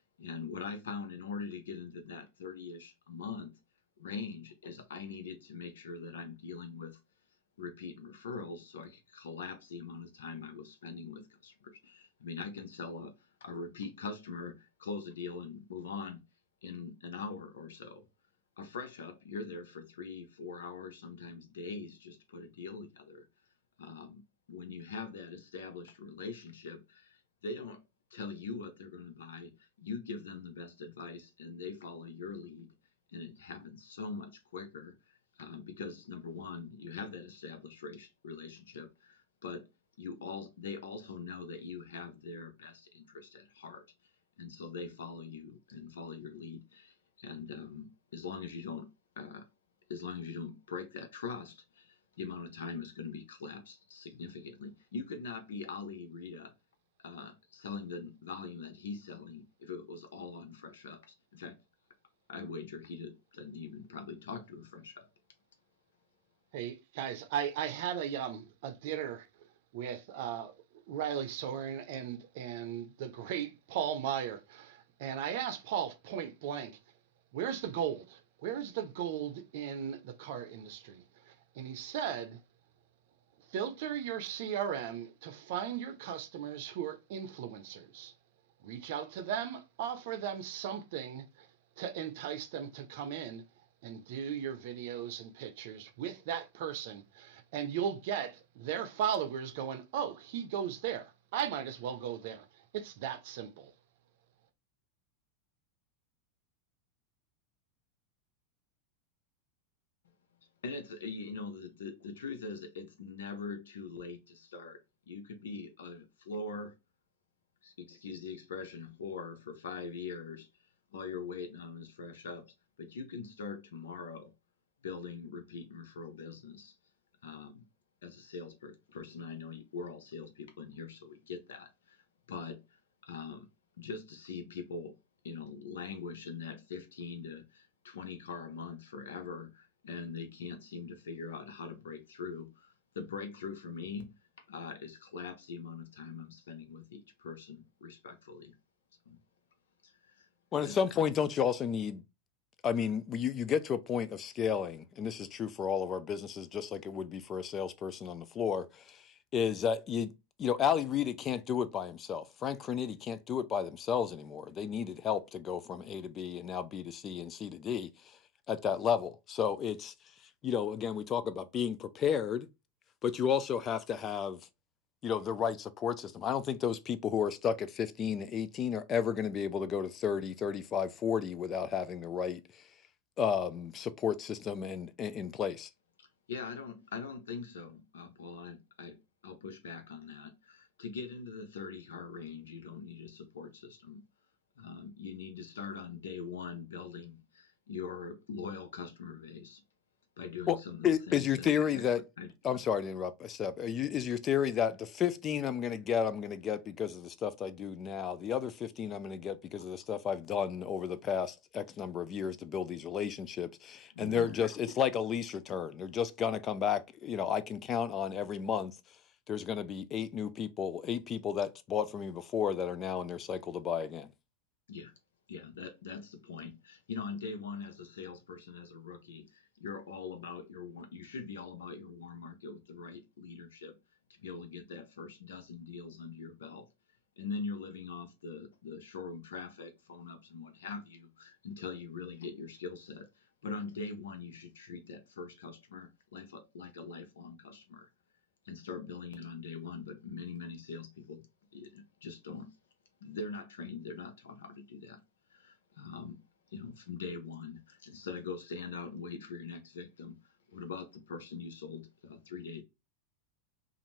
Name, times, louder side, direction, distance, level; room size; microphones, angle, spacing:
voice 1, 0.2-3.6 4.0-7.0 7.6-16.2 16.6-18.1 18.6-23.3 23.8-24.2 24.5-27.8 28.1-32.7 33.1-39.7 40.0-43.8 44.4-48.9 49.2-49.5 49.9-56.5 57.0-61.6 62.3-65.1 110.6-114.8 115.1-116.7 117.6-120.5 120.9-124.3 124.8-126.8 127.2-127.6 128.0-132.0 132.3-133.5 133.8-134.9 135.2-148.5 149.1-149.2 149.8-150.3 150.6-150.7 186.0-194.0 194.6-199.6 200.2-201.8 202.2-202.6 213.9-214.3 224.7-224.9 225.3-233.8 234.1-236.7 237.2-247.9 248.4-252.5 253.0-255.0 255.3-256.2 256.5-260.2 260.5-262.6, left 5 dB, 90° left, 0.6 m, -43 dB
voice 2, 66.5-69.3 69.7-70.5 70.9-76.8 77.3-82.4 83.5-88.1 88.6-91.5 91.8-93.4 93.8-102.5 102.7-103.7, right 9 dB, 65° right, 0.6 m, -37 dB
voice 3, 150.5-152.0 152.6-159.0 159.3-160.1 160.4-167.9 168.5-169.9 170.4-172.5 173.0-174.4 175.0-182.4 183.2-185.7 200.5-200.6 200.8-202.0 202.4-218.8 219.3-224.1, left 8 dB, 30° left, 0.4 m, -32 dB
2.6 x 2.5 x 3.0 m
hypercardioid pair, 120°, 0 cm